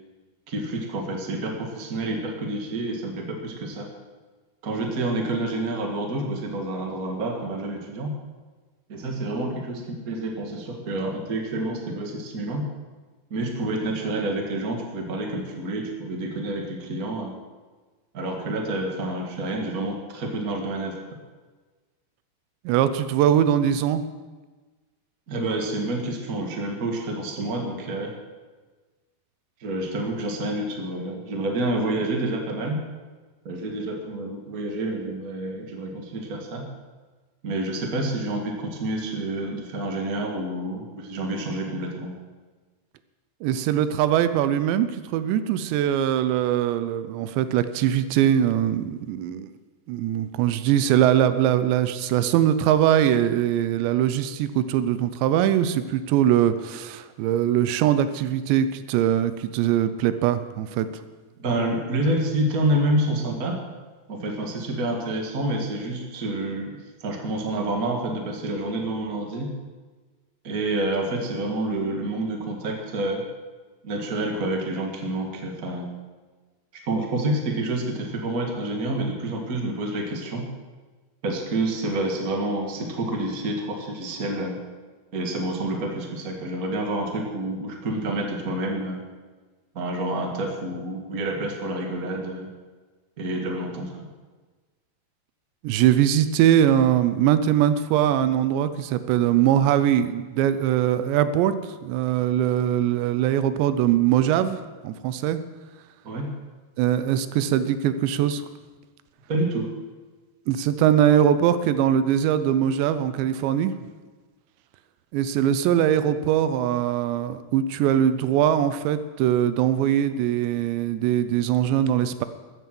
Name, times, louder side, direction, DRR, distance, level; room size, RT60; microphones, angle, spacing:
voice 1, 0.5-3.9 4.6-8.1 8.9-12.6 13.3-17.3 18.1-21.0 25.3-28.1 29.6-32.8 33.4-36.6 37.4-42.2 61.4-63.6 64.1-69.5 70.4-73.2 73.8-75.9 76.7-80.4 81.2-84.6 85.1-89.0 89.7-92.5 93.2-93.9 106.0-106.3 109.3-109.7, right 1 dB, 60° right, 2 dB, 0.9 m, -28 dB
voice 2, 22.7-24.0 43.4-49.5 49.9-60.9 95.6-101.5 101.8-104.6 104.8-105.4 106.8-108.4 110.5-113.7 115.1-122.3, right 10 dB, 85° right, 12 dB, 3.0 m, -21 dB
14.0 x 9.4 x 7.7 m, 1.3 s
omnidirectional pair, 5.1 m